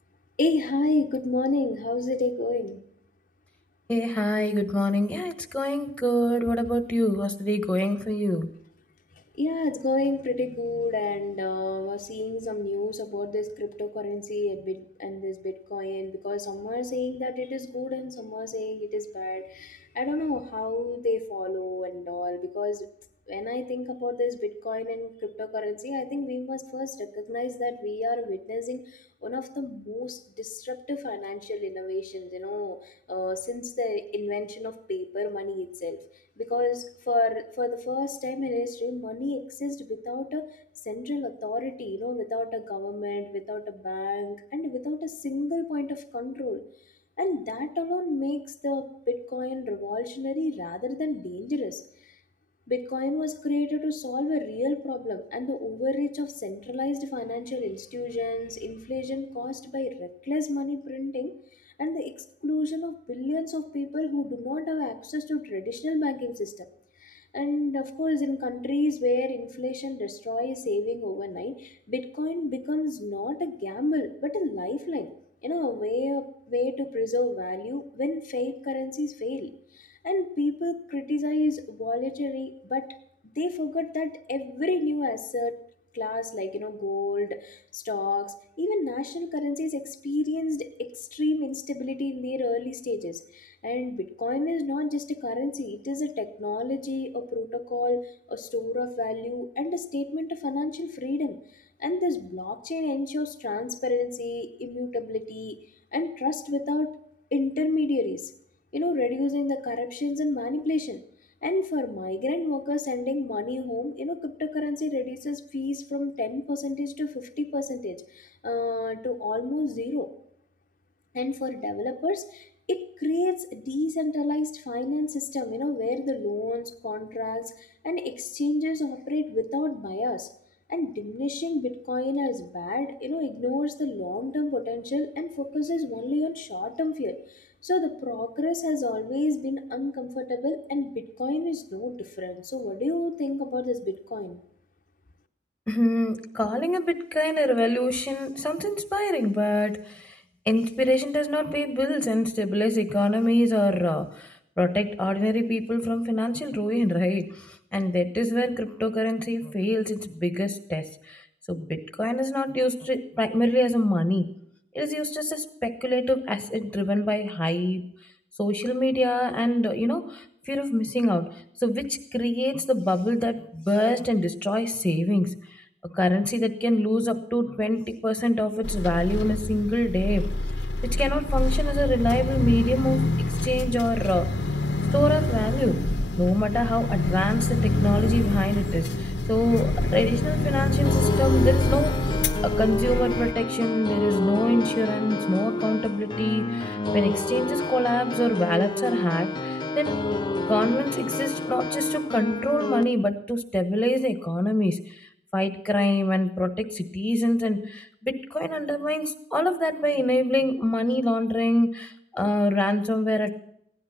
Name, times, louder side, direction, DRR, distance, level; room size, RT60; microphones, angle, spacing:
voice 1, 0.4-2.8 9.4-22.9 23.3-32.8 33.1-36.0 36.4-40.5 40.9-46.6 47.2-51.8 52.7-61.3 61.8-62.1 62.4-66.7 67.0-75.1 75.4-79.5 79.8-82.9 83.2-85.5 85.9-101.4 101.8-105.6 105.9-106.9 107.3-108.3 108.7-111.0 111.4-120.1 121.1-130.3 130.7-144.4, left 2 dB, 50° left, 5 dB, 0.8 m, -30 dB
voice 2, 3.9-8.5 145.7-149.8 150.5-154.3 154.6-157.3 157.7-161.2 161.5-164.3 164.7-167.8 168.4-171.2 171.6-175.3 175.8-180.2 181.0-183.0 183.4-184.3 184.9-185.8 186.2-192.1 192.6-200.0 200.5-204.8 205.3-213.3, left 1 dB, 10° left, 5 dB, 1.2 m, -25 dB
sound 1, 178.6-193.3, left 2 dB, 90° left, 1.1 m, -25 dB
sound 2, 190.9-202.8, left 2 dB, 25° left, 0.5 m, -29 dB
16.5 x 10.5 x 5.8 m, 0.72 s
head